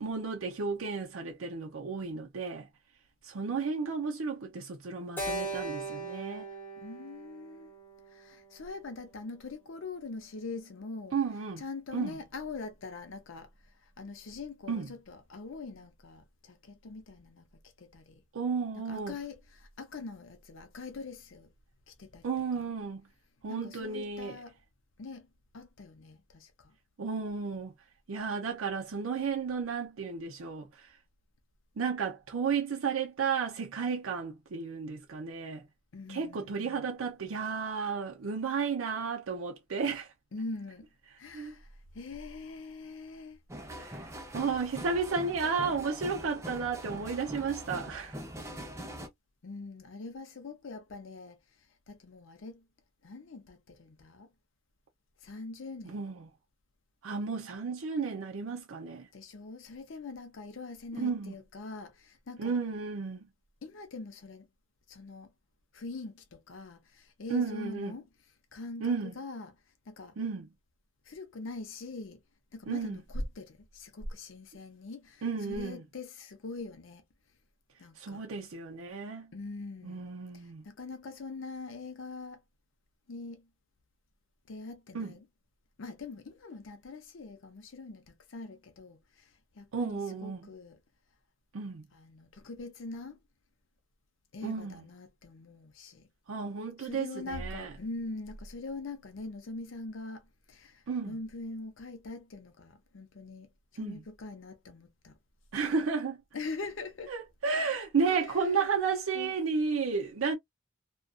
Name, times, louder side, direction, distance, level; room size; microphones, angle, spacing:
voice 1, 0.0-2.7 3.2-6.5 11.1-11.6 11.9-12.2 14.7-14.9 18.3-19.2 22.2-23.1 23.4-24.4 27.0-27.7 28.1-30.9 31.8-35.7 36.1-40.1 41.3-41.5 43.7-44.1 44.3-48.2 55.8-56.3 57.0-59.1 60.9-61.4 62.4-63.2 67.3-68.0 68.8-69.1 70.2-70.5 72.7-73.0 75.2-75.8 78.0-79.3 79.8-80.6 84.9-85.1 89.7-90.5 91.5-91.8 94.4-94.8 96.3-97.7 100.9-101.1 103.8-104.0 105.5-106.2 107.1-110.4, right 5 dB, 70° right, 0.5 m, -33 dB
Keyboard (musical), 5.2-9.6, right 2 dB, 10° left, 1.2 m, -40 dB
voice 2, 6.8-7.7 8.1-11.2 11.6-17.5 17.8-18.2 18.9-21.5 21.9-22.3 22.5-22.7 23.5-24.6 25.0-25.3 25.5-26.7 35.9-36.9 40.3-40.9 41.2-44.2 49.4-52.7 53.0-54.3 55.2-56.1 59.1-62.6 63.6-64.5 64.9-65.3 65.7-68.1 68.5-69.5 69.9-70.2 71.0-72.2 72.5-77.0 77.8-78.2 79.3-80.1 80.3-82.4 83.1-83.5 84.5-85.3 85.8-90.8 91.9-93.2 94.3-96.1 96.8-105.2 106.3-107.1 108.0-108.7 109.1-109.3, left 3 dB, 65° left, 0.5 m, -43 dB
sound 1, 43.5-49.1, equal, 15° right, 0.6 m, -43 dB
2.5 x 2.2 x 2.3 m
head